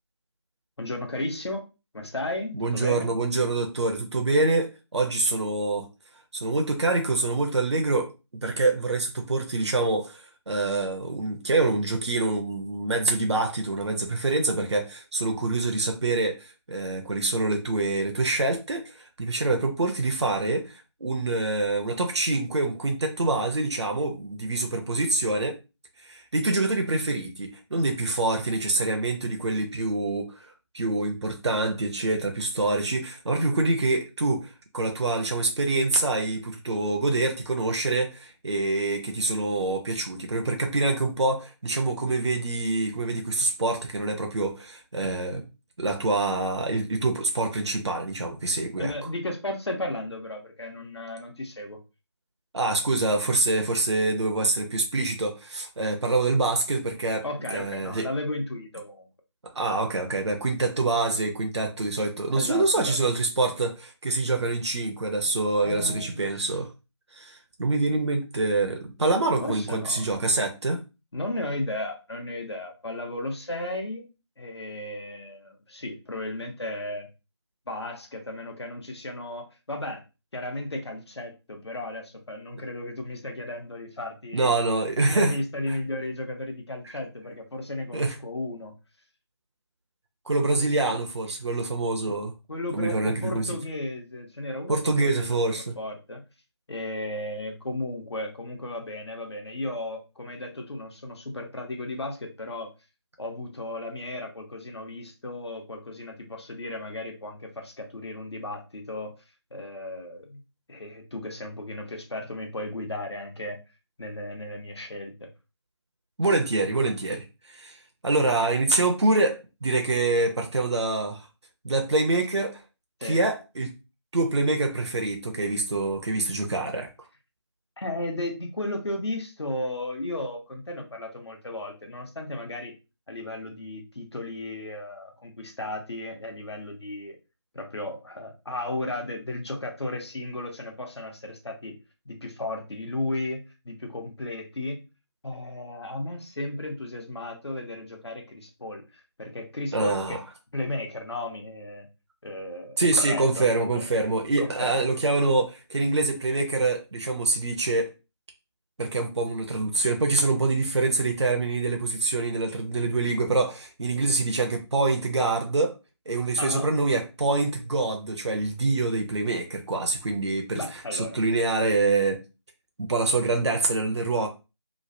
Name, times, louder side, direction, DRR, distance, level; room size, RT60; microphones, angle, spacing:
voice 1, 0.8-1.7 1.9-3.1 48.8-51.8 57.2-59.1 62.4-63.0 65.6-66.5 69.4-70.0 71.1-74.1 74.4-77.1 77.7-80.0 80.3-84.5 85.0-88.7 92.0-92.1 92.5-95.5 95.8-96.2 96.7-102.7 103.2-109.1 109.5-110.4 110.7-113.6 114.0-115.3 123.0-123.2 127.8-132.7 133.1-137.2 137.5-141.8 142.0-144.9 145.2-150.2 150.5-151.9 152.2-153.8 154.4-154.8 166.4-166.7 170.5-171.2, left 1 dB, 65° left, 3 dB, 0.9 m, -34 dB
voice 2, 2.5-5.9 6.3-8.1 8.4-25.6 26.0-45.4 45.8-48.9 52.5-57.2 57.5-58.1 59.4-66.7 67.1-70.8 84.3-85.3 87.9-88.2 90.3-92.3 92.7-93.6 94.7-95.7 116.2-121.3 121.6-122.6 123.0-123.7 124.1-126.9 149.7-150.2 152.8-157.9 158.8-165.7 166.1-170.6 171.1-172.2 172.8-174.3, right 2 dB, 70° right, 3 dB, 0.6 m, -25 dB
3.1 x 2.1 x 2.6 m, 0.28 s
figure-of-eight pair, 165°, 15 cm